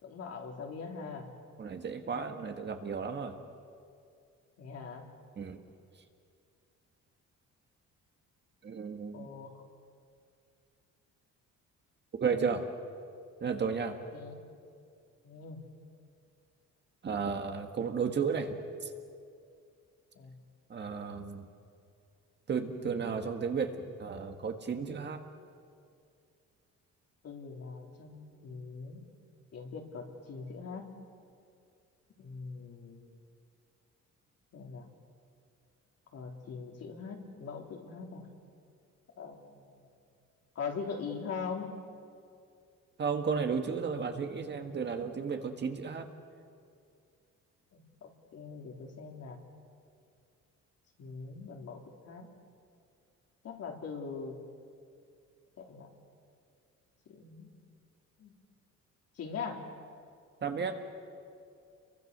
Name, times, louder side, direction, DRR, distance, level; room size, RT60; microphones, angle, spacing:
voice 1, 0.0-1.3 4.6-5.1 9.1-9.6 14.1-14.5 15.2-15.6 20.1-20.3 27.2-29.0 29.5-30.9 32.2-33.1 34.5-34.9 36.1-38.3 39.2-39.8 40.5-41.7 47.7-49.4 51.0-52.3 53.4-54.4 55.6-55.9 57.1-57.5 58.2-58.3 59.1-59.6, left 5 dB, 55° left, 1 dB, 3.5 m, -42 dB
voice 2, 1.6-3.4 5.4-5.6 8.6-9.3 12.2-12.7 13.4-14.0 17.0-18.6 18.8-18.9 20.7-21.5 22.5-25.3 43.0-46.1 60.4-60.8, right 5 dB, 35° right, 6 dB, 1.8 m, -33 dB
29.5 x 23.0 x 6.8 m, 2.3 s
cardioid pair, 135°, 30 cm